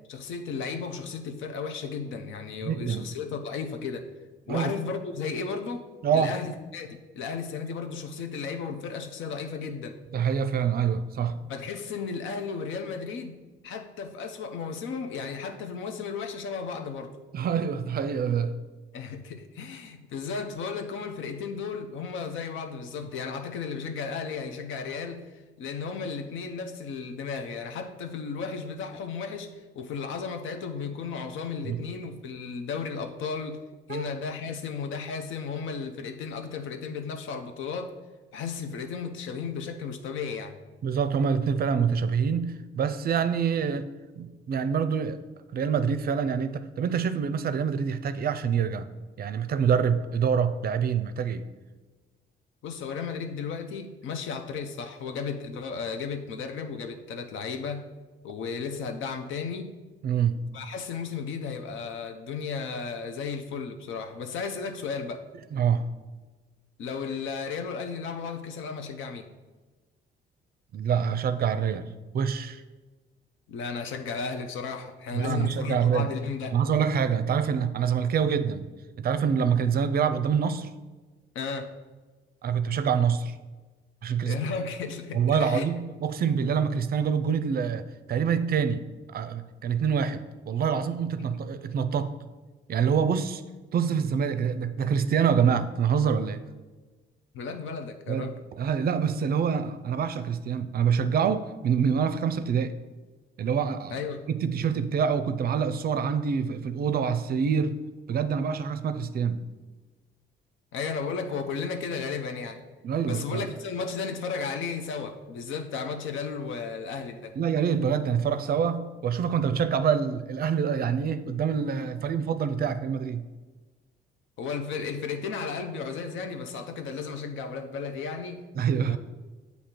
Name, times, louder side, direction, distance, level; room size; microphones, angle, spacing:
voice 1, 0.1-4.1 4.5-5.9 6.1-10.0 11.5-13.4 13.6-17.1 18.9-25.2 25.6-29.5 29.7-37.9 38.3-40.6 52.6-57.9 58.2-59.7 60.5-65.2 66.8-69.3 73.5-76.6 81.3-81.7 84.3-85.7 97.3-98.3 103.9-104.3 110.7-112.6 113.0-117.4 124.4-128.4 128.9-129.0, left 5 dB, 80° left, 0.7 m, -34 dB
voice 2, 2.6-3.1 4.5-4.7 6.0-6.4 10.1-11.4 17.3-18.5 31.6-31.8 33.9-34.1 40.8-43.9 44.2-45.2 45.5-48.9 49.2-51.5 60.0-60.4 65.5-65.8 70.7-72.6 75.1-76.1 76.5-78.7 79.0-80.7 82.4-83.4 84.0-84.4 85.1-88.8 89.1-92.1 92.7-93.4 93.7-96.4 98.1-102.7 103.4-104.0 104.3-107.7 108.1-109.5 112.8-113.5 117.4-123.3 128.6-129.0, right 7 dB, 50° right, 0.4 m, -26 dB
8.2 x 2.8 x 4.4 m
cardioid pair, 90°, 20 cm